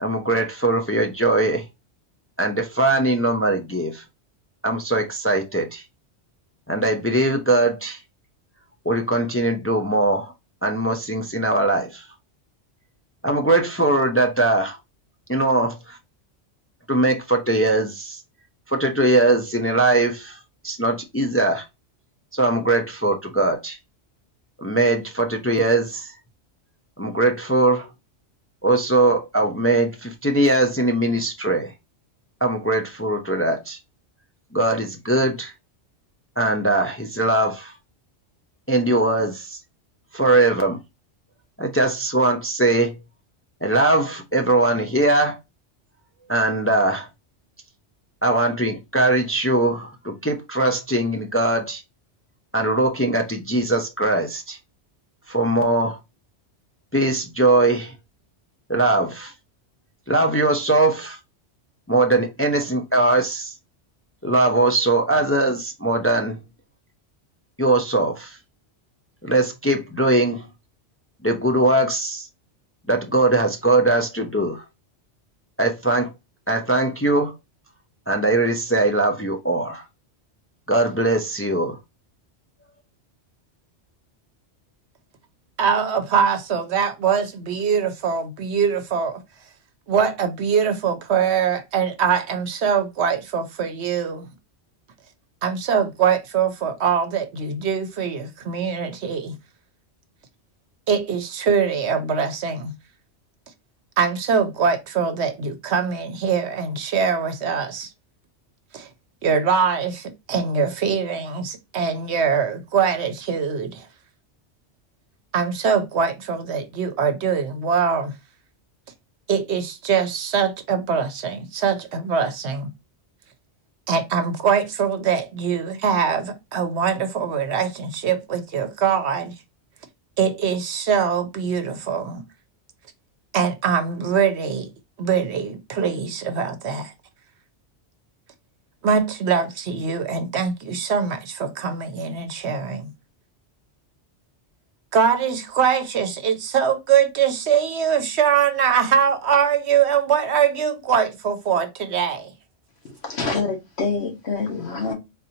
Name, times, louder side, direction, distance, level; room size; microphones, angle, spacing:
voice 1, 0.0-1.7 2.4-4.0 4.6-5.8 6.7-8.0 8.9-10.3 10.6-12.1 13.2-14.8 15.3-16.0 16.9-18.2 18.7-20.4 20.6-21.6 22.3-23.8 24.6-26.1 27.0-27.9 28.6-31.7 32.4-33.8 34.5-35.5 36.4-37.7 38.7-39.6 40.1-40.8 41.6-43.0 43.6-45.4 46.3-47.1 48.2-51.8 52.5-54.6 55.3-56.0 56.9-57.9 58.7-59.3 60.1-61.2 61.9-63.5 64.2-66.4 67.6-68.4 69.2-70.5 71.2-72.3 72.9-74.6 75.6-76.1 76.5-77.3 78.1-79.8 80.7-81.8, right 2 dB, 20° left, 0.3 m, -20 dB
voice 2, 85.6-89.2 89.9-94.3 95.4-99.4 100.9-102.7 104.0-107.9 108.7-108.9 109.2-113.9 115.3-118.2 119.3-122.7 123.9-129.3 130.2-132.2 133.3-134.7 135.0-136.9 138.8-142.9 144.9-152.3, right 7 dB, 70° right, 1.0 m, -22 dB
voice 3, 152.8-154.9, left 4 dB, 65° left, 1.6 m, -26 dB
3.9 x 2.8 x 2.6 m
omnidirectional pair, 1.2 m